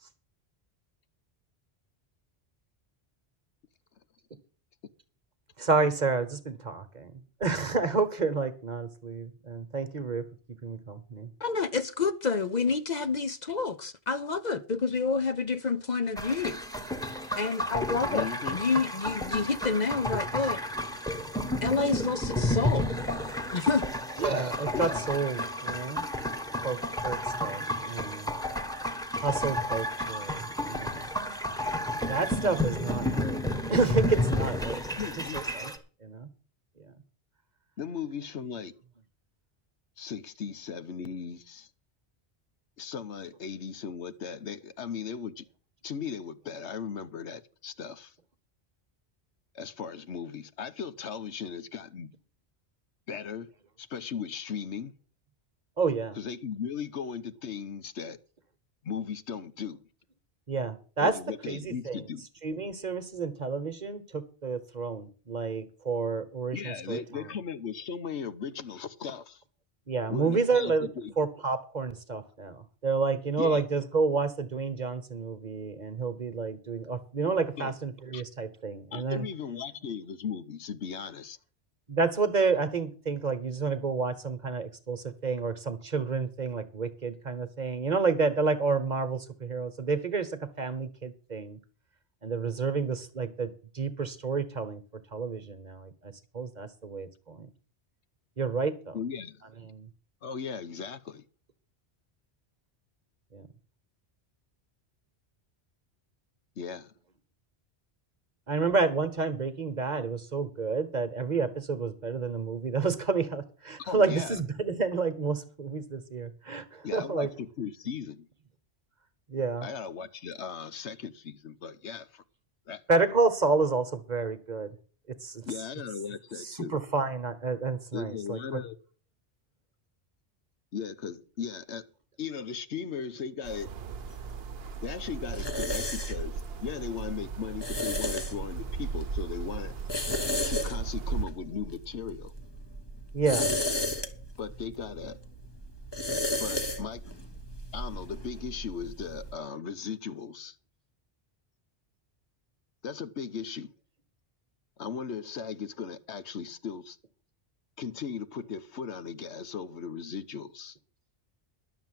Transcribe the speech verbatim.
Sorry, Sarah, I've just been talking. I hope you're like not asleep. And thank you, Ray, for keeping me company. Oh, no, it's good though. We need to have these talks. I love it because we all have a different point of view. And I love it. You you, you hit the nail right there. L A's lost its soul. Yeah, it got sold, you know? Corporate stuff. Hustle culture. That stuff is not good. I think it's not good. You know? Yeah. The movies from like sixties, seventies, some like eighties and what that. They, I mean, they were, to me, they were better. I remember that stuff as far as movies. I feel television has gotten better, especially with streaming. Oh, yeah. Because they can really go into things that movies don't do. Yeah, that's the crazy thing. Streaming services and television took the throne, like for original yeah, storytelling. They, they come in with so many original stuff. Yeah, movies are like for popcorn stuff now. They're like, you know, yeah. like just go watch the Dwayne Johnson movie, and he'll be like doing, or, you know, like a Fast and Furious type thing. And I never even watched any of his movies, to be honest. That's what they, I think, think like you just want to go watch some kind of explosive thing or some children thing, like Wicked kind of thing, you know, like that. They're like, or Marvel superheroes. So they figure it's like a family kid thing, and they're reserving this like the deeper storytelling for television now. I, I suppose that's the way it's going. You're right, though. Yeah. I mean. Oh yeah, exactly. Yeah. Yeah. I remember at one time Breaking Bad, it was so good that every episode was better than the movie that was coming out. Oh, like, yeah. This is better than like most movies this year. Yeah, I watched the first season. Yeah. I gotta watch the uh, second season, but yeah. For that. Better Call Saul is also very good. It's, it's, yeah, I gotta watch that super too. Fine and, and it's nice. Like, of, yeah, because, yeah, uh, you know, the streamers, they got it. They actually got it correct because, yeah, they want to make money, but they want to draw in the people, so they want to constantly come up with new material. Yeah. But they got to, but Mike, I don't know, the big issue is the uh, residuals. That's a big issue. I wonder if SAG is going to actually still continue to put their foot on the gas over the residuals.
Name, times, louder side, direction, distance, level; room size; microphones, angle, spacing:
voice 1, 5.6-7.1 7.4-10.2 10.6-11.3 24.2-26.1 26.6-28.3 29.2-31.1 32.0-33.4 33.7-34.8 35.3-35.7 36.0-36.3 55.8-56.2 60.5-61.1 61.5-62.0 62.4-67.3 69.9-70.9 71.2-79.2 81.9-91.6 92.2-94.8 95.1-97.5 98.4-99.0 99.6-99.9 103.3-103.5 108.5-117.3 119.3-119.7 122.9-124.7 125.2-125.5 126.4-128.6 143.1-143.5, right 4 dB, 40° right, 1.2 m, -30 dB
voice 2, 11.4-16.6 17.4-20.6 21.6-22.9 23.5-23.9, left 4 dB, 45° left, 0.7 m, -28 dB
sound 1, 16.2-35.8, left 1 dB, 5° left, 1.2 m, -31 dB
voice 3, 18.1-18.6 24.7-25.2 35.0-35.4 37.8-38.7 40.0-41.7 42.8-45.4 45.8-48.1 49.5-52.1 53.1-53.5 53.8-54.9 56.1-58.2 58.8-59.8 61.0-62.3 66.5-69.4 70.1-71.1 73.4-73.6 77.6-77.8 78.1-78.2 78.9-81.4 98.9-99.4 100.2-101.3 106.6-106.9 113.8-114.5 116.8-118.3 119.6-122.2 122.7-122.8 125.5-126.8 127.9-128.8 130.7-131.9 132.2-133.7 134.8-139.7 140.4-142.3 144.4-145.2 146.4-147.0 147.7-150.6 152.8-153.7 154.8-157.0 157.8-160.8, left 7 dB, 90° left, 1.2 m, -37 dB
sound 2, 133.4-141.3, right 5 dB, 65° right, 0.9 m, -36 dB
sound 3, 133.9-149.3, left 1 dB, 25° left, 1.0 m, -35 dB
11.5 x 7.3 x 7.4 m
omnidirectional pair, 1.1 m